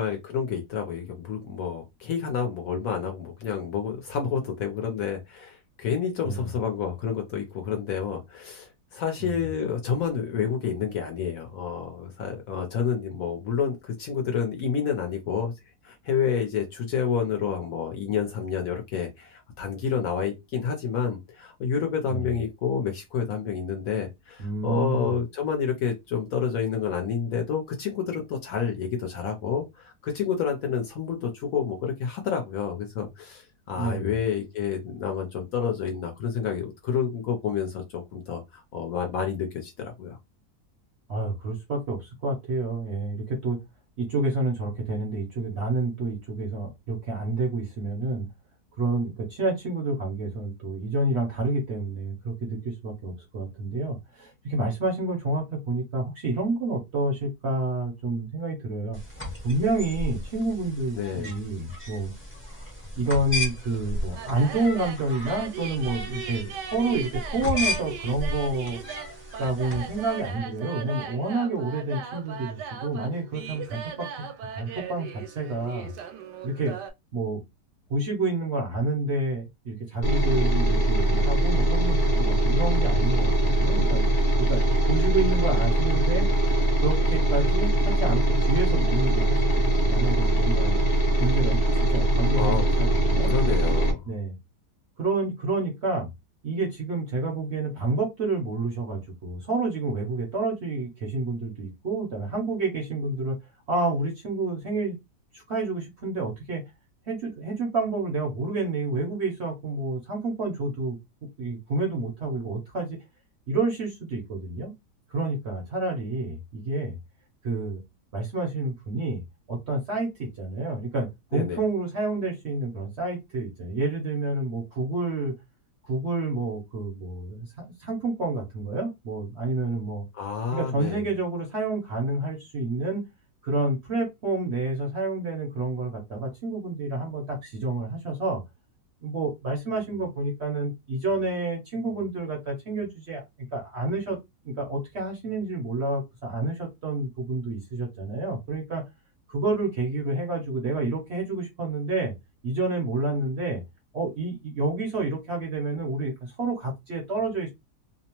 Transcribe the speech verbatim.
아 그런 게 있더라고요. 이게 물 뭐 케이크 하나 뭐 얼마 안 하고 뭐 그냥 먹어 사 먹어도 되고 그런데 괜히 좀 음. 섭섭한 거 그런 것도 있고 그런데요. 음. 사실 어 저만 외국에 있는 게 아니에요. 어 사 어 저는 뭐 물론 그 친구들은 이민은 아니고 해외에 이제 주재원으로 뭐 이 년 삼 년 요렇게 단기로 나와 있긴 하지만 유럽에도 한 명 네. 있고 멕시코에도 한 명 있는데 음. 어 저만 이렇게 좀 떨어져 있는 건 아닌데도 그 친구들은 또 잘 얘기도 잘하고 그 친구들한테는 선물도 주고 뭐 그렇게 하더라고요. 그래서 '아 네. 왜 이게 나만 좀 떨어져 있나.' 그런 생각이 그런 거 보면서 쪼끔 더 어 마 많이 느껴지더라고요. 아 그럴 수밖에 없을 것 같아요. 예. 이렇게 또 이쪽에서는 저렇게 되는데 이쪽에 나는 또 이쪽에서 이렇게 안 되고 있으면은 그런 그 친한 친구들 관계에서는 또 이전이랑 다르기 때문에 그렇게 느낄 수밖에 없을 것 같은데요. 이렇게 말씀하신 걸 종합해 보니까 혹시 이런 건 어떠실까 좀 생각이 들어요. 분명히 네. 친구분들끼리 뭐 이런 그 뭐 안 좋은 감정이나 또는 뭐 이렇게 서로 이렇게 소원해서 그런 거라고는 생각이 안 들어요. 왜냐면 워낙에 오래된 친구들이시고 만약에 그렇다면 단톡방 단톡방 자체가 이렇게 뭐 보시고 있는 걸 아는데 이렇게 자기들이 이렇게 하고 뭐 선물 주고 막 이런 게 아닌 것 같거든요. 그러니까 그러니까 보시고 있는 걸 아시는데 그렇게까지 하지 않고 뒤에서 모이게 하시거든요. 만약에 뭔가 문제가 진짜 관계가 안 아 좋다면요. 그러네요. 네. 그런 그러니까 이게 지금 제가 보기에는 방법들을 모르셔 가지고 서로 지금 외국에 떨어져 계신 분들도 있고 그다음에 한국에 계신 분들은 '아 우리 친구 생일 축하해 주고 싶은데 어떻게 해 줄 해 줄 방법을 내가 모르겠네. 외국에 있어 갖고 뭐 상품권 줘도 구 이 구매도 못 하고 이거 어떡하지?' 이러실 수도 있거든요. 그러니까 차라리 이게 그 말씀하시는 분이 어떤 사이트 있잖아요. 그러니까 네네. 공통으로 사용될 수 있는 그런 사이트 있잖아요. 예를 들면은 뭐 구글 구글 뭐 그 뭐 상 상품권 같은 거요? 뭐 아니면은 뭐 그러니까 아 전 네. 세계적으로 사용 가능할 수 있는 그런 플랫폼 내에서 사용되는 그런 걸 갖다가 친구분들이랑 한번 딱 지정을 하셔서 뭐 말씀하신 거 보니까는 이전에 친구분들 갖다 챙겨주지 그러니까 않으셨 그러니까 어떻게 하시는지를 몰라 갖고서 않으셨던 부분도 있으셨잖아요. 그러니까 그거를 계기로 해 가지고 '내가 이렇게 해 주고 싶었는데 이전엔 몰랐는데 어 이 이 여기서 이렇게 하게 되면은 우리 그 서로 각지에 떨어져 있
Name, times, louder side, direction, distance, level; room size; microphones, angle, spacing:
voice 1, 0.0-15.5 15.8-40.2 60.9-61.3 90.7-90.8 92.4-92.6 93.2-94.1 121.3-121.6 130.1-131.0, left 7 dB, 70° left, 0.9 m, -29 dB
voice 2, 24.4-25.1 33.8-34.1 41.1-43.6 44.0-48.3 48.8-59.0 59.4-62.1 63.0-68.8 69.4-74.1 74.5-75.9 76.4-76.7 77.1-77.4 77.9-84.1 84.4-86.3 86.8-90.8 91.2-93.3 94.1-94.4 95.0-96.1 96.4-103.4 103.7-105.0 105.3-106.6 107.1-111.0 111.4-113.0 113.5-114.7 115.1-117.0 117.4-117.8 118.1-119.2 119.5-125.3 125.8-130.0 130.5-133.0 133.4-138.4 139.0-143.2 143.5-144.2 144.4-148.8 149.3-152.1 152.4-153.6 153.9-157.5, right 2 dB, 55° right, 0.8 m, -29 dB
sound 1, 58.9-70.3, left 2 dB, 10° left, 0.6 m, -34 dB
sound 2, 64.2-76.9, right 7 dB, 85° right, 1.2 m, -38 dB
sound 3, 80.0-93.9, right 1 dB, 35° left, 0.9 m, -22 dB
2.8 x 2.0 x 2.9 m
omnidirectional pair, 1.8 m